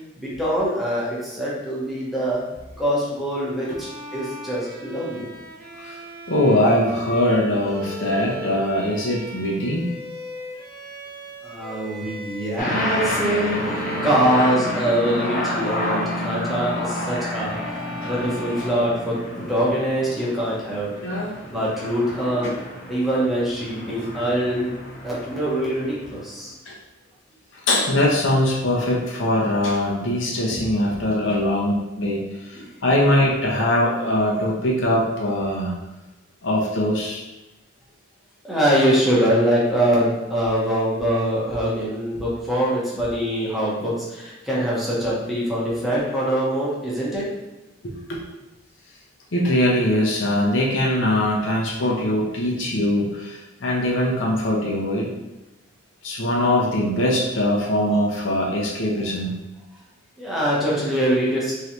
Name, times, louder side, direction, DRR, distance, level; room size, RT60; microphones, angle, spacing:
voice 1, 0.2-2.4 2.8-5.3 11.4-17.6 18.0-20.9 21.5-22.5 22.9-24.7 25.0-26.5 32.5-32.7 38.4-47.3 60.2-61.6, equal, ahead, -8 dB, 1.1 m, -23 dB
Bowed string instrument, 3.6-19.5, equal, 50° right, 0.8 m, -38 dB
voice 2, 6.3-9.9 21.0-21.4 22.4-22.5 26.7-26.8 27.5-35.8 36.4-37.2 47.8-48.2 49.3-55.1 56.0-59.4, left 1 dB, 80° left, -3 dB, 0.8 m, -22 dB
sound 1, 12.6-26.3, left 1 dB, 45° left, 0.7 m, -30 dB
3.7 x 3.2 x 2.9 m, 1.0 s
head